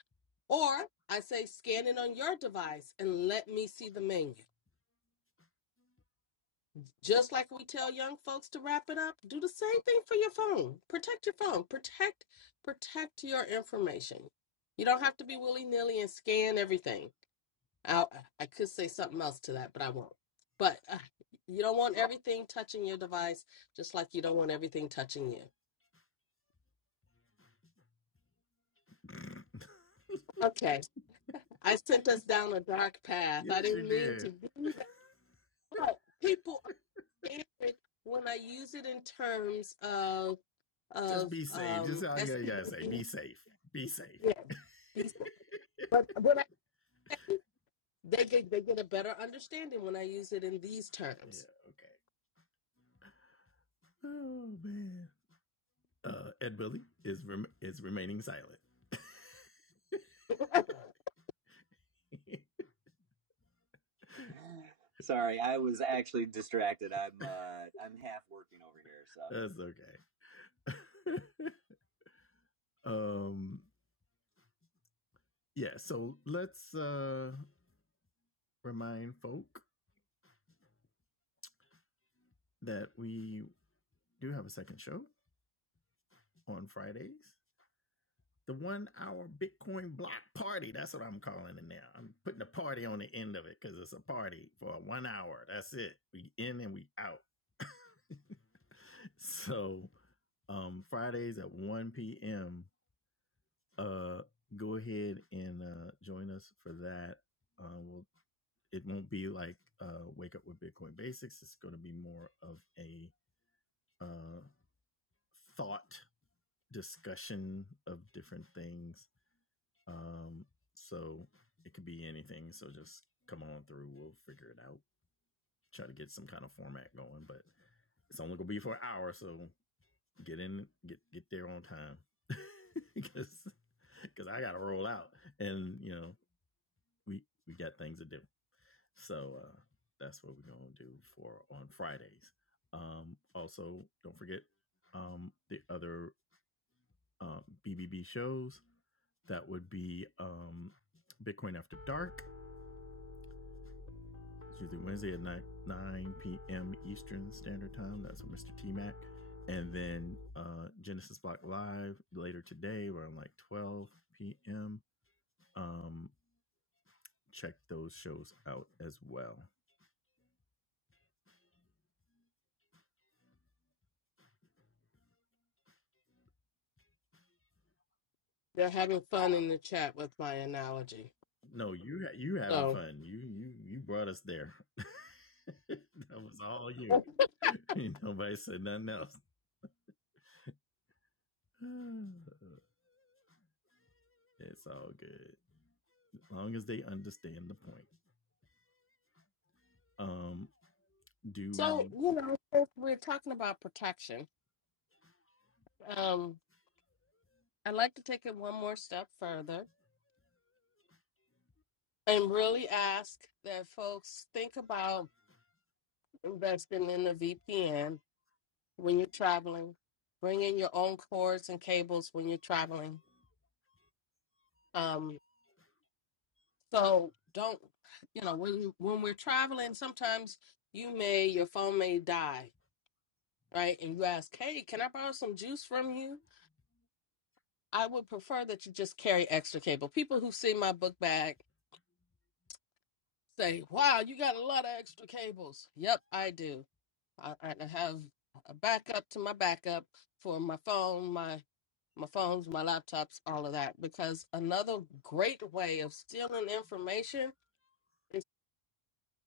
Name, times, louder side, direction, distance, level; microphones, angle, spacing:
voice 1, 0.5-4.3 6.8-14.3 14.8-17.1 17.8-20.1 20.6-21.1 21.5-25.5 30.4-30.8 31.6-34.3 34.6-34.7 35.8-35.9 36.2-36.6 37.2-37.7 38.1-40.4 40.9-42.3 42.8-43.0 44.2-44.4 45.9-46.4 47.3-47.4 48.0-51.4 60.5-60.7 178.6-181.1 182.5-182.8 186.9-187.5 201.5-204.3 205.8-206.4 207.6-209.7 212.1-213.2 213.4-215.1 216.2-218.0 218.8-219.7 220.2-223.0 224.7-225.2 226.7-227.6 227.9-230.4 230.7-232.5 233.5-236.2 237.7-241.3 243.4-246.6 247.2-248.1 248.5-249.8 250.2-251.4 252.0-257.3 258.1-258.2, left 8 dB, 85° left, 1.1 m, -34 dB
voice 2, 28.9-30.5 31.3-31.4 33.4-34.3 34.6-35.1 35.7-35.9 36.2-36.3 36.7-37.3 41.1-44.2 44.5-45.9 47.1-47.3 50.9-51.0 51.3-52.0 53.0-53.5 54.0-55.1 56.0-58.6 58.9-59.6 59.9-60.3 61.5-61.6 62.1-62.7 64.0-64.4 65.0-65.1 67.2-67.4 68.8-71.6 72.1-72.3 72.8-73.7 75.6-77.5 78.6-79.6 80.2-80.3 81.7-81.8 82.6-83.5 84.2-85.1 86.1-86.2 86.5-87.3 88.5-97.2 97.6-98.4 98.7-100.1 100.5-102.7 103.7-107.2 107.6-108.0 108.7-113.1 114.0-114.5 115.5-116.1 116.7-119.1 119.9-120.5 120.8-123.0 123.3-124.8 125.7-127.7 128.1-129.5 130.2-132.0 132.3-133.5 133.8-136.2 137.1-138.3 138.6-139.6 140.0-142.3 142.7-144.5 144.8-146.1 147.2-148.6 149.2-150.8 151.2-152.3 153.6-153.7 154.5-164.8 165.5-166.1 166.9-167.0 167.3-169.5 171.3-171.4 172.7-172.8 174.2-174.3 175.7-175.8 177.1-177.2 181.4-187.0 187.4-189.2 190.2-190.6 191.6-192.6 192.9-193.4 194.1-195.4 196.0-197.9 199.2-199.3 200.0-200.7 201.2-201.9 205.0-205.4 210.9-211.0 225.6-225.7, left 2 dB, 20° left, 0.4 m, -44 dB
voice 3, 64.1-64.7 65.0-69.3, right 5 dB, 70° right, 1.6 m, -37 dB
Piano, 151.7-160.4, left 2 dB, 40° left, 2.2 m, -49 dB
omnidirectional pair, 1.0 m